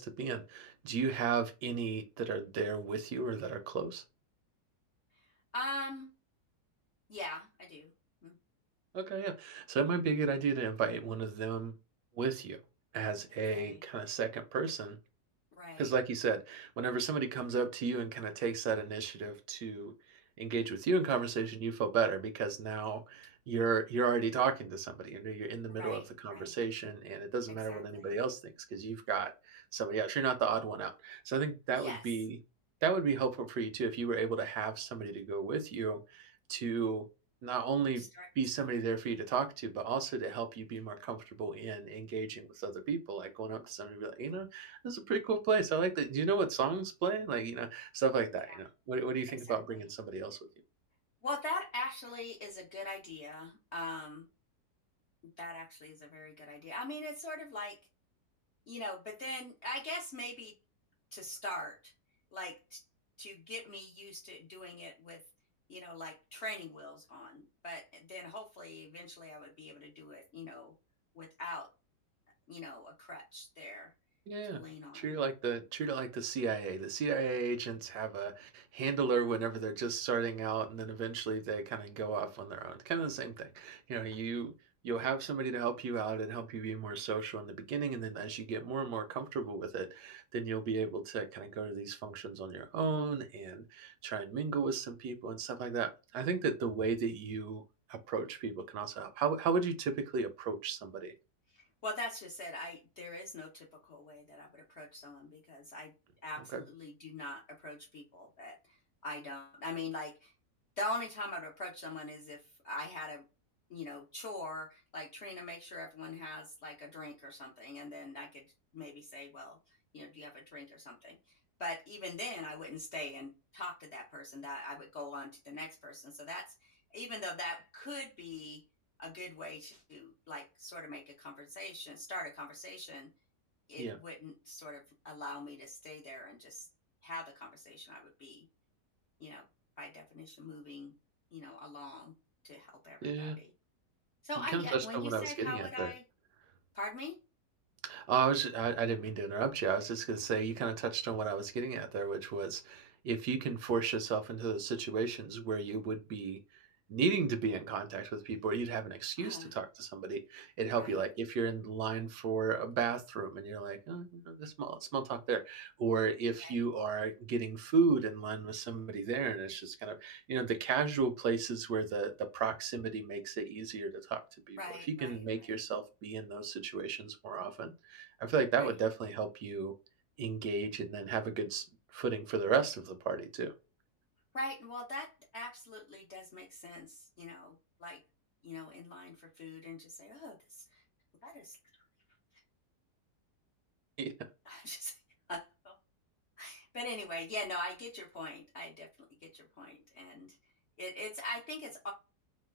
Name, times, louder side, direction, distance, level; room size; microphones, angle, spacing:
voice 1, 0.0-4.0 8.9-11.7 12.2-12.6 12.9-15.0 15.8-32.4 32.8-37.1 37.4-38.0 38.4-50.4 74.3-74.6 74.9-84.5 84.8-97.6 97.9-101.1 106.5-106.6 133.8-134.0 143.0-143.4 144.4-145.9 147.8-156.4 156.9-174.6 174.9-179.7 180.2-181.6 181.9-183.5 194.0-194.1, right 5 dB, 75° right, 1.1 m, -34 dB
voice 2, 5.5-6.1 7.1-7.9 8.2-8.4 13.4-13.8 15.6-15.9 25.8-26.5 27.5-28.1 31.7-32.0 38.0-38.3 38.6-38.7 48.5-48.6 49.5-49.8 51.2-54.3 55.4-57.8 58.7-60.5 61.1-61.9 62.3-62.8 63.2-65.2 65.7-70.7 71.2-71.7 72.5-73.9 74.5-75.1 101.8-105.9 106.2-108.6 109.0-110.3 110.8-113.2 113.7-118.4 118.7-119.6 119.9-121.2 121.6-128.6 129.0-133.1 133.7-136.7 137.0-138.4 139.2-139.4 139.8-140.9 141.3-142.1 142.4-143.5 144.2-146.0 146.7-147.1 159.2-159.5 160.8-161.0 166.4-166.6 174.6-175.5 178.6-178.7 184.3-187.5 187.8-188.0 188.4-190.8 191.2-191.6 194.5-195.0 195.3-195.7 196.4-198.9 199.2-200.3 200.8-201.9, left 2 dB, 60° left, 0.7 m, -43 dB
3.0 x 2.1 x 3.2 m
omnidirectional pair, 1.9 m